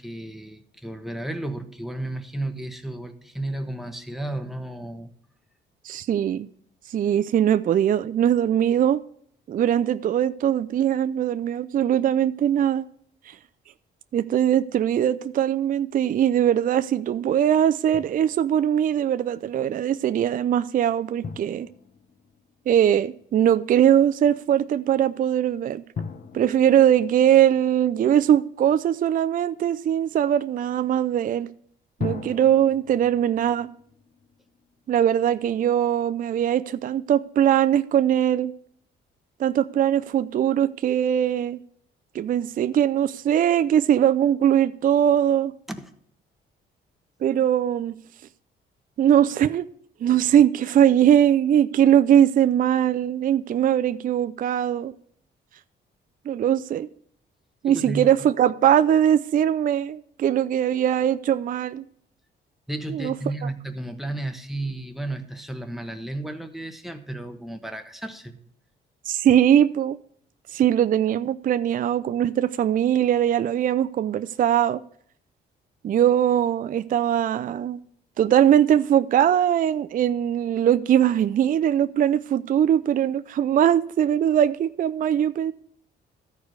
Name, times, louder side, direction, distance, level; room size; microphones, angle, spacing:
voice 1, 0.0-5.1 45.7-45.9 57.6-58.3 62.7-68.4, right 1 dB, ahead, 1.2 m, -33 dB
voice 2, 5.8-6.5 6.9-9.0 9.5-12.8 13.3-13.4 14.1-21.7 22.7-25.8 26.3-31.5 32.0-33.7 34.9-38.5 39.4-41.6 42.1-45.5 47.2-48.0 49.0-49.7 50.0-54.9 56.3-56.9 57.6-61.8 62.9-63.1 69.1-70.0 70.5-74.8 75.8-77.8 78.2-85.5, right 10 dB, 45° right, 0.4 m, -21 dB
Drum, 17.9-18.7 21.2-23.0 25.9-28.4 32.0-35.1, left 5 dB, 45° left, 0.9 m, -39 dB
13.0 x 4.7 x 6.6 m
cardioid pair, 90°, 20 cm